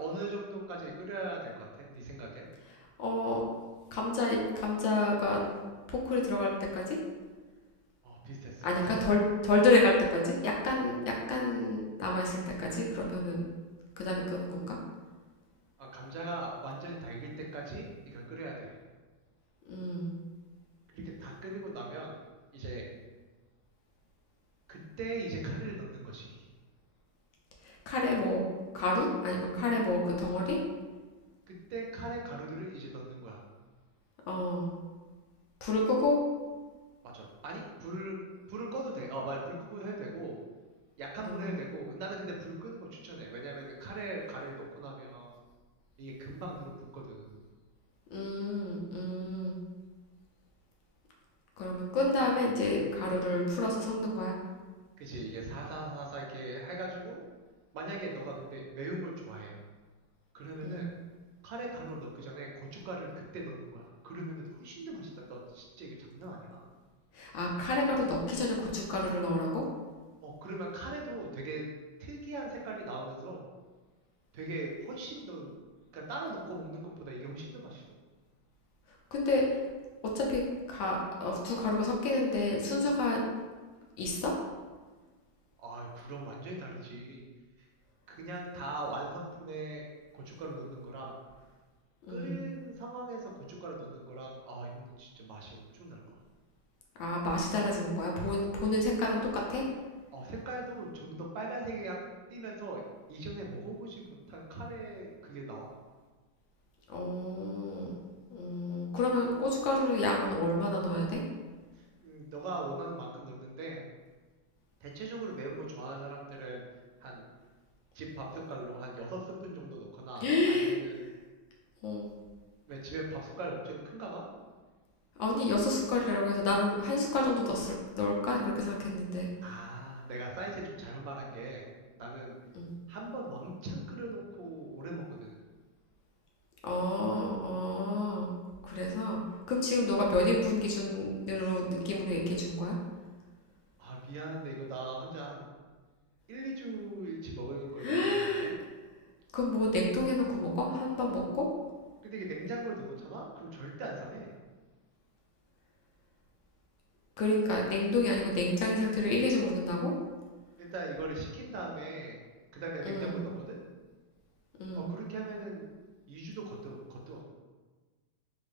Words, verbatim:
어느 정도까지 끓여야 될 것 같아? 네 생각엔? 어, 감자, 감자가 포크에 들어갈 때까지? 어, 비슷했어. 아닌가? 덜, 덜 들어갈 때까지? 약간, 약간 남아있을 때까지? 그러면은, 그 다음에 끄는 건가? 아, 감자가 완전히 달길 때까지 이걸 끓여야 돼. 음, 그렇게 다 끓이고 나면 이제 그때 이제 카레를 넣는 거지. 카레 뭐, 가루? 아니면 카레 뭐 그 덩어리? 그때 카레 가루들을 이제 넣는 거야. 어, 불을 끄고? 맞아. 아니, 불을 불을 꺼도 돼. 어, 맞아. 불 끄고 해도 되고 약한 불에 해도 음, 되고 나는 근데 불 끄는 거 추천해. 왜냐면 그 카레 가루를 넣고 나면 이게 금방 누르붙거든. 음, 음. 그러면 끈 다음에 이제 가루를 풀어서 섞는 거야? 그치? 이게 사사사사 이렇게 해가지고 만약에 너가 근데 매운 걸 좋아해. 그러면은 음, 카레 가루를 넣기 전에 고춧가루를 그때 넣는 거야. 그러면은 훨씬 더 맛있다. 너 진짜 이게 장난 아니야. 아, 카레가루 넣기 전에 고춧가루를 넣으라고? 어, 그러면 카레도 되게 특이한 색깔이 나오면서 되게 훨씬 더, 그러니까 따로 넣고 먹는 것보다 이게 훨씬 더 맛있어. 근데 어차피 가, 어, 두 가루가 섞이는데 순서가 있어? 아, 그럼 완전히 다르지. 그냥 다 완성품에 고춧가루 넣는 거랑 음. 끓인 상황에서 고춧가루 넣는 거랑 아, 이거는 진짜 맛이 엄청 달라. 아, 맛이 달라지는 거야? 보, 보는 색깔은 똑같아? 어, 색깔도 좀 더 빨간색이 띠면서 이전에 먹어보지 못한 카레 그게 나와. 어, 음, 그러면 고춧가루 양은 얼마나 넣어야 돼? 음, 너가 원하는 만큼 넣는데 대체적으로 매운 거 좋아하는 사람들은 한 집 밥 숟갈로 한 여섯 스푼 정도 넣거나 아니면은 어, 왜 집에 밥 숟갈 엄청 큰가 봐? 아니, 여섯 숟갈이라고 해서 나는 한 숟갈 정도 넣었을, 넣을까? 이렇게 생각했는데. 아, 내가 사이즈 좀 잘못 말한 게 나는 음. 한 번 왕창 끓여놓고 오래 먹거든. 어, 어, 그래서? 그럼 지금 너가 몇 인분 기준으로 느낌으로 얘기해 준 거야? 아, 미안한데 이거 나 혼자 한 일, 이 주일치 먹을 걸로 알고 있는데? 그럼 뭐 냉동해 놓고 먹어? 한 번 먹고? 근데 이게 냉장고에 넣어놓잖아? 그럼 절대 안 상해. 그러니까 냉동이 아니고 냉장 상태로 일, 이 주 먹는다고? 일단 이거를 식힌 다음에 그 다음에 냉장고에 응, 넣거든? 어, 응. 그렇게 하면은 이 주도 겉도, 겉도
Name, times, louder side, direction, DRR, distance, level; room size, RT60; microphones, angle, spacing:
voice 1, 0.0-2.4 8.0-8.9 15.8-18.8 20.9-22.2 22.5-22.9 24.7-26.5 31.5-33.4 37.0-38.2 38.5-40.3 41.0-45.4 46.0-47.4 55.0-57.2 57.7-59.6 60.3-60.9 61.4-66.6 70.2-71.7 72.0-73.5 74.3-75.5 75.9-77.8 85.6-87.2 87.6-87.7 88.1-89.8 90.1-91.2 92.1-96.1 100.1-102.0 102.3-102.8 103.1-105.8 111.8-113.9 114.8-116.6 117.0-117.2 117.9-121.0 122.7-124.3 129.4-131.7 132.0-132.3 132.9-135.4 143.8-145.5 146.3-148.5 152.0-154.3 160.6-162.2 162.5-163.6 164.7-165.7 166.1-167.2, right 2 dB, 75° right, -1 dB, 1.2 m, -40 dB
voice 2, 3.0-3.4 3.9-5.4 5.9-7.0 8.6-13.4 14.0-14.8 19.7-20.1 27.6-28.4 28.7-30.6 34.3-34.7 35.6-36.2 41.2-41.5 48.1-49.6 51.6-54.3 60.6-60.8 67.1-69.6 79.1-79.6 80.1-80.4 80.7-83.2 84.0-84.3 92.1-92.4 97.0-99.6 106.9-107.9 108.3-111.2 120.2-120.8 121.8-122.1 125.2-129.3 132.6-132.7 136.6-138.3 138.6-139.2 139.5-142.8 147.8-148.5 149.3-151.5 157.2-159.9 162.8-163.2 164.6-164.9, left 2 dB, 80° left, -1 dB, 1.3 m, -30 dB
3.5 x 2.5 x 3.3 m, 1.3 s
omnidirectional pair, 2.2 m